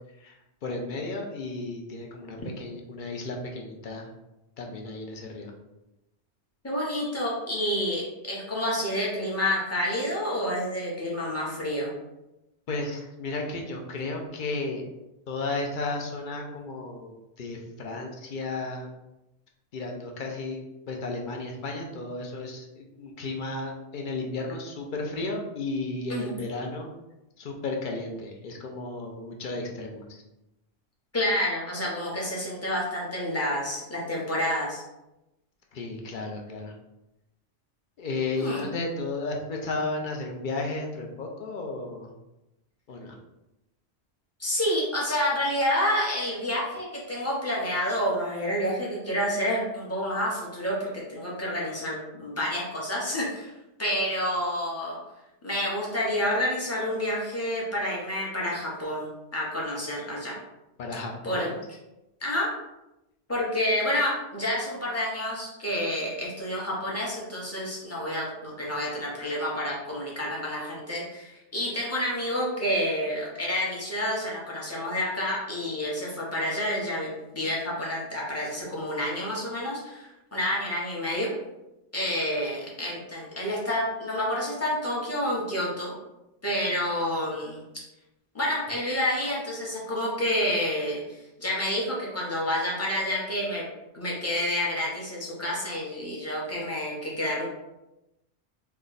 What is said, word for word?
por el medio y tiene como una pequeña, una isla pequeñita también ahí en ese río. Qué bonito. ¿Y es como así de clima cálido o es de clima más frío? Pues mira que yo creo que toda esa zona como de Francia, tirando casi pues Alemania, España, todo eso es eh, un clima en el invierno súper frío y en el Ujú. verano súper caliente. Es como mucho de extremos. Claro, o sea, como que se siente bastante en las, las temporadas. Sí, claro, claro. Eh, y no Mm. sé, ¿tú has pensado en hacer un viaje dentro de poco o, o no? Sí, o sea, en realidad el viaje que tengo planeado, o más bien el viaje que quiero hacer es un poco más a futuro porque tengo que organizar varias cosas, pero me gustaría organizar un viaje para irme para Japón a conocer allá. ¿Para Japón? Porque, ajá, porque bueno, ya hace un par de años que estudio japonés, entonces no voy a, creo que no voy a tener problema para comunicarme con la gente. Y tengo un amigo que era de mi ciudad, o sea, nos conocíamos de acá y él se fue para allá, él ya vi- vive en Japón a- para allá hace como un año más o menos, un año, un año y medio. Eh, ent- él está, no me acuerdo si está en Tokio o en Kioto, pero bueno, él vive ahí, entonces es como que ya me dijo que cuando vaya para allá que me, me quede de a gratis en su casa y, y yo que me que quedarme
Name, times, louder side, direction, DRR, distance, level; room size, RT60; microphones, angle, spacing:
voice 1, 0.6-4.1 4.6-5.5 12.7-14.9 15.3-17.1 17.4-18.9 19.7-26.9 27.4-30.1 35.7-36.7 38.0-42.1 42.9-43.2 60.8-61.6, left 2 dB, 55° left, 1 dB, 0.7 m, -33 dB
voice 2, 6.6-11.9 26.1-26.3 31.1-34.8 38.4-38.6 44.4-53.5 53.8-55.0 55.4-60.4 61.2-61.5 62.2-62.5 63.3-81.3 81.9-85.9 86.4-87.6 88.3-91.0 91.4-93.6 93.9-97.5, left 1 dB, 15° left, -5 dB, 0.9 m, -29 dB
3.3 x 2.3 x 3.9 m, 0.94 s
omnidirectional pair, 1.2 m